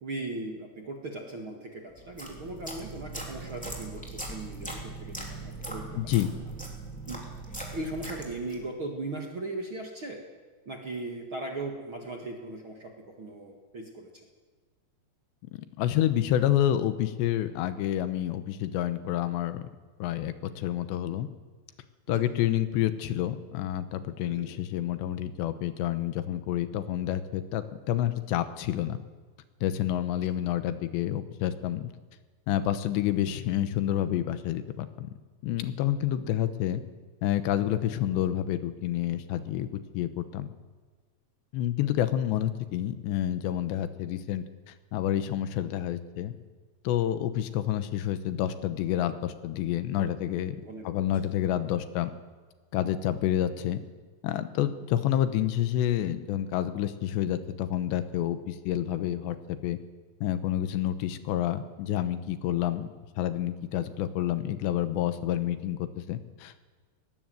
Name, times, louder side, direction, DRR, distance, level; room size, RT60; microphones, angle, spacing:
voice 1, 0.0-6.0 6.3-6.4 7.1-7.2 7.7-10.2 10.7-14.1 22.1-22.2 24.2-24.5 50.6-50.9 63.7-63.9, right 2 dB, 45° right, 1 dB, 1.7 m, -38 dB
sound 1, 2.0-8.7, right 2 dB, ahead, 2.8 m, -40 dB
voice 2, 5.9-6.3 15.5-19.7 20.0-21.3 22.1-29.0 29.6-31.9 32.5-35.1 35.4-36.8 37.2-39.7 39.9-40.5 41.5-46.3 46.8-50.6 50.8-52.1 52.7-53.8 54.2-59.8 60.2-62.9 63.2-66.7, left 12 dB, 90° left, 11 dB, 3.2 m, -29 dB
20.5 x 18.5 x 7.8 m, 1.4 s
omnidirectional pair, 5.0 m